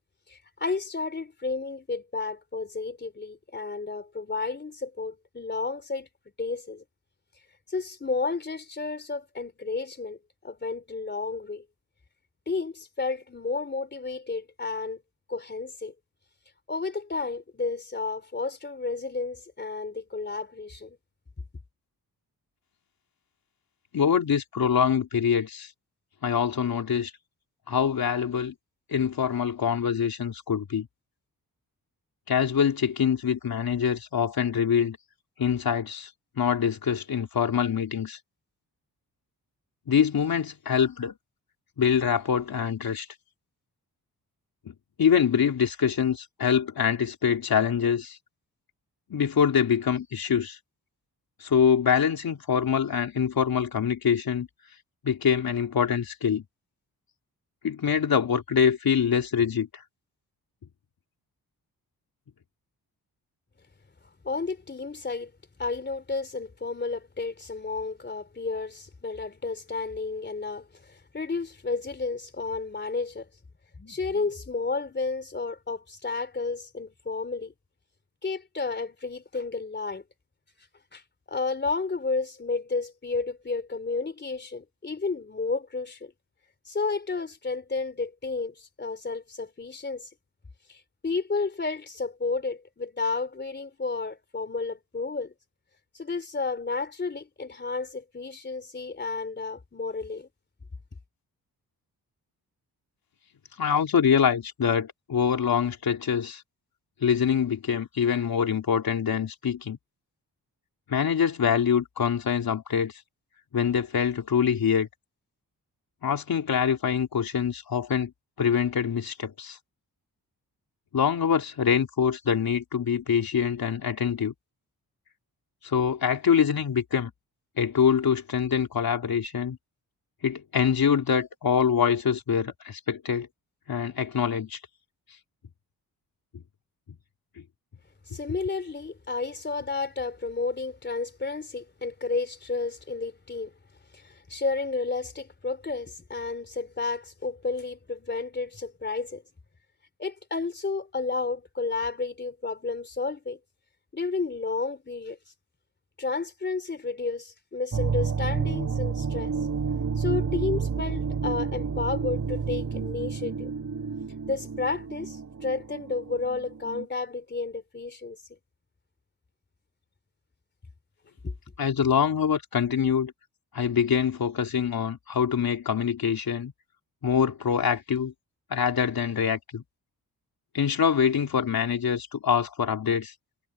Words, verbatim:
I started framing feedback positively and uh, providing support alongside criticism. So small gestures of encouragement uh, went a long way. Teams felt more motivated and cohesive. Over the time, this uh, fostered resilience and the collaboration. Over these prolonged periods, I also noticed how valuable informal conversations could be. Casual check ins with managers often revealed insights not discussed in formal meetings. These moments helped build rapport and trust. Even brief discussions help anticipate challenges before they become issues. So, balancing formal and informal communication became an important skill. It made the workday feel less rigid. On the team side, I noticed informal updates among uh, peers, build understanding, and uh, reduced resilience on managers. Sharing small wins or obstacles informally kept uh, everything aligned. Uh, long hours made this peer to peer communication even more crucial. So it uh, strengthened the team's uh, self sufficiency. People felt supported without waiting for formal approvals. So this uh, naturally enhanced efficiency and uh, morale. I also realized that over long stretches, listening became even more important than speaking. Managers valued concise updates when they felt truly heard. Asking clarifying questions often prevented missteps. Long hours reinforced the need to be patient and attentive. So, active listening became a tool to strengthen collaboration. It ensured that all voices were respected and acknowledged. Similarly, I saw that uh, promoting transparency encouraged trust in the team. Sharing realistic progress and setbacks openly prevented surprises. It also allowed collaborative problem solving during long periods. Transparency reduced misunderstandings and stress, so teams felt uh, empowered to take initiative. This practice strengthened overall accountability and efficiency. As the long hours continued, I began focusing on how to make communication more proactive rather than reactive. Instead of waiting for managers to ask for updates,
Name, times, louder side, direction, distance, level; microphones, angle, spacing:
voice 1, 0.3-6.1 6.4-6.8 7.7-10.2 10.4-11.6 12.5-15.0 15.3-15.9 16.7-21.0 64.2-65.3 65.6-73.3 73.8-77.5 78.2-80.0 80.9-81.0 81.3-86.1 86.7-90.1 90.7-95.3 96.0-100.3 138.1-143.5 143.9-149.2 150.0-153.4 153.9-155.2 156.0-159.3 160.0-163.5 164.3-168.2 171.2-171.3, left 4 dB, 25° left, 3.7 m, -31 dB
voice 2, 23.9-25.7 26.2-27.1 27.7-28.5 28.9-30.9 32.3-35.0 35.4-36.1 36.4-38.2 39.9-41.1 41.8-43.1 45.0-48.2 49.1-50.6 51.4-54.5 55.0-56.4 57.6-59.8 103.6-106.4 107.0-109.8 110.9-112.9 113.5-114.9 116.0-118.1 118.4-119.6 120.9-124.3 125.6-127.1 127.6-129.6 130.2-133.3 133.7-134.6 136.3-136.4 137.4-137.5 171.6-173.1 173.5-176.5 177.0-178.1 178.5-179.6 180.5-183.1, left 7 dB, 65° left, 3.8 m, -24 dB
sound 1, 157.7-166.9, right 5 dB, 45° right, 3.3 m, -30 dB
wide cardioid pair, 135°, 38 cm